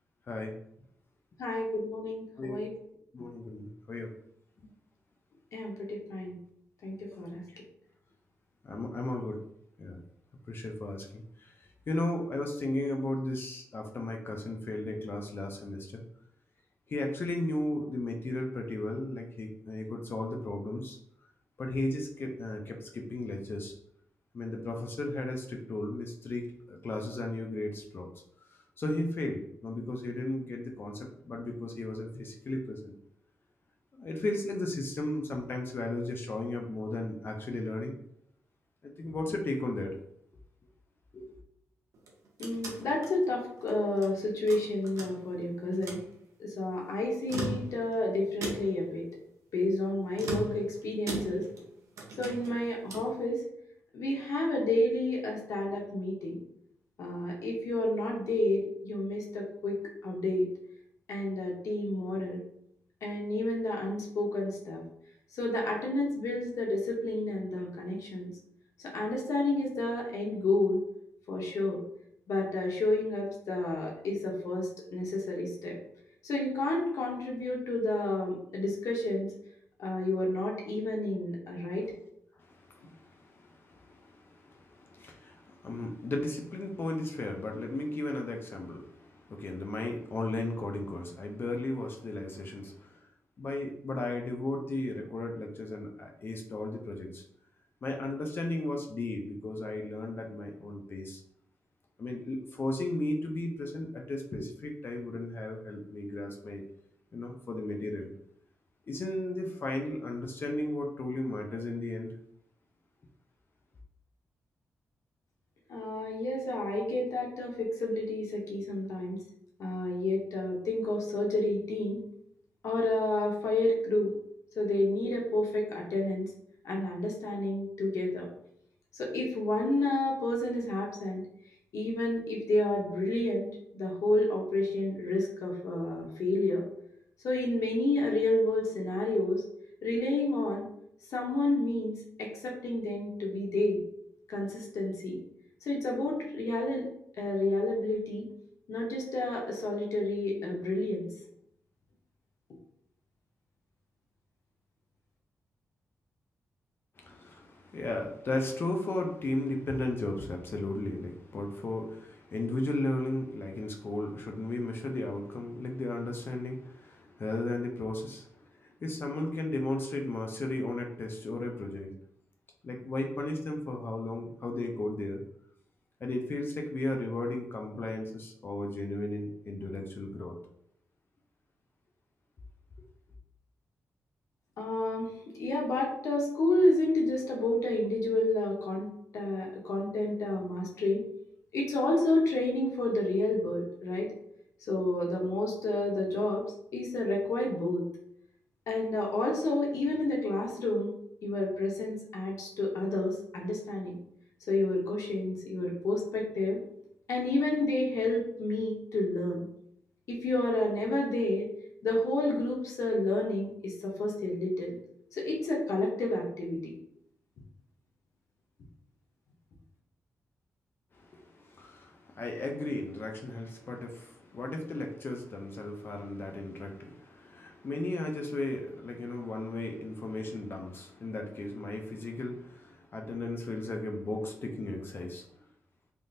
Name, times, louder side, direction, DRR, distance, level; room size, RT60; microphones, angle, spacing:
voice 1, 1.4-2.7 5.5-6.4 6.8-7.4 42.4-46.0 46.4-49.0 49.5-51.5 52.2-53.4 53.9-56.4 57.0-60.5 61.1-62.4 63.0-64.8 65.3-68.3 68.9-70.8 71.3-71.8 72.3-75.8 76.2-79.3 79.8-81.9 115.7-119.2 119.6-122.0 122.6-124.1 124.6-126.3 126.6-128.2 128.9-131.2 131.7-133.5 133.7-136.6 137.2-139.4 139.8-140.7 141.1-143.8 144.3-145.2 145.6-146.9 147.2-148.3 148.7-151.1 184.6-185.1 185.4-191.0 191.5-194.1 194.7-196.4 196.7-197.9 198.7-200.9 201.2-204.0 204.5-206.6 207.1-209.4 210.1-211.5 211.8-214.8 215.1-216.7, left 2 dB, 85° left, -1 dB, 0.8 m, -30 dB
voice 2, 3.1-4.1 7.5-7.6 8.6-9.4 9.8-10.0 10.5-11.5 11.9-16.0 16.9-21.0 21.6-23.7 24.3-28.1 28.8-32.9 34.0-37.9 38.8-40.0 41.1-41.3 82.4-93.0 93.4-97.2 97.8-101.2 102.0-106.6 107.1-108.1 108.9-112.1 157.0-168.3 168.8-171.9 172.6-175.2 176.0-180.3 220.9-235.2, left 2 dB, 45° left, 2 dB, 0.5 m, -35 dB
sound 1, 41.9-44.1 44.5-45.4 45.7-46.1 47.1-48.0 48.4-48.9 50.2-51.7 52.0-53.2, right 2 dB, 80° right, 0.7 m, -38 dB
3.5 x 2.4 x 2.6 m, 0.72 s
cardioid pair, 100°, 5 cm